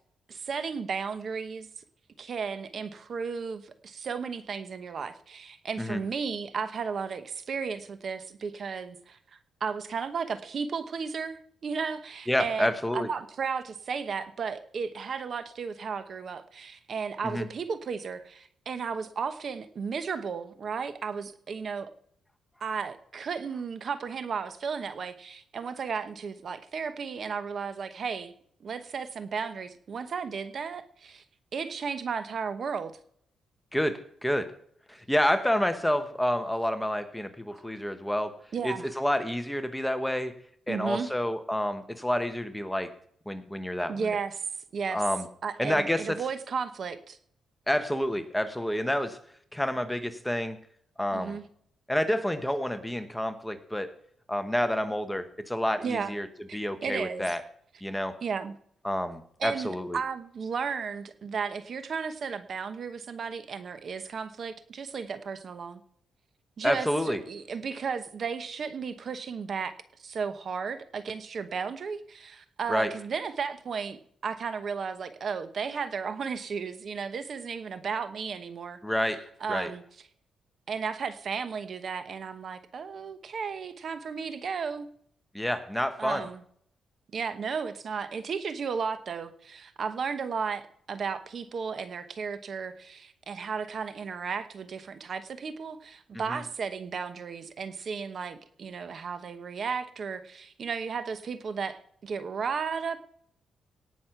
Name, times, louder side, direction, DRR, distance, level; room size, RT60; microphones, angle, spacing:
voice 1, 0.3-1.7 2.2-21.9 22.6-28.3 28.6-31.2 31.5-32.9 38.5-38.9 40.7-41.1 43.9-44.5 44.7-45.0 45.4-47.2 51.1-51.4 55.8-56.1 56.5-57.3 58.2-58.5 59.4-65.8 66.6-69.7 70.0-78.8 79.4-79.8 80.7-84.9 86.0-86.4 87.1-103.0, right 6 dB, 45° right, 11 dB, 1.0 m, -34 dB
voice 2, 12.3-13.1 17.2-17.5 33.7-34.5 34.9-40.4 40.7-42.9 43.3-44.1 44.9-45.3 45.6-46.2 47.7-49.2 49.5-50.6 51.0-51.4 51.9-53.9 54.3-56.3 56.5-57.4 57.8-58.2 58.8-60.0 66.6-67.2 72.7-72.9 78.8-79.7 85.3-86.3 96.3-96.4, equal, 5° left, 9 dB, 1.0 m, -29 dB
18.0 x 6.3 x 5.9 m, 0.64 s
cardioid pair, 130°, 0 cm